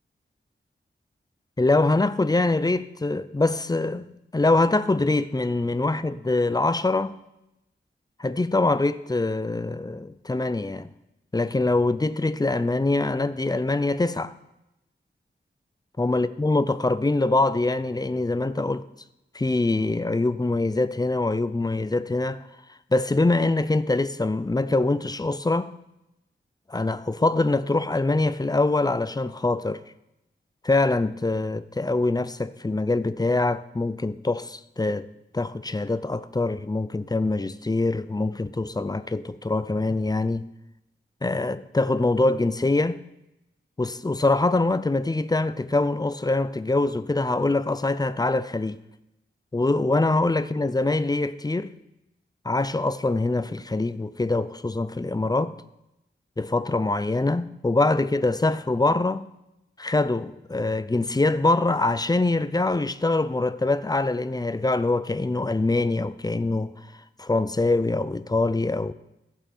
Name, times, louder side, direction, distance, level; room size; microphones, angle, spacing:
voice 1, 1.6-7.2 8.2-10.9 11.3-14.3 16.0-18.8 19.3-22.4 22.9-25.7 26.7-29.8 30.6-35.1 35.3-40.5 41.2-43.0 43.8-48.8 49.5-51.7 52.4-55.6 56.4-59.3 59.8-66.7 67.2-68.9, left 2 dB, 20° left, 0.5 m, -24 dB
15.5 x 5.6 x 4.3 m
wide cardioid pair, 60°, 21 cm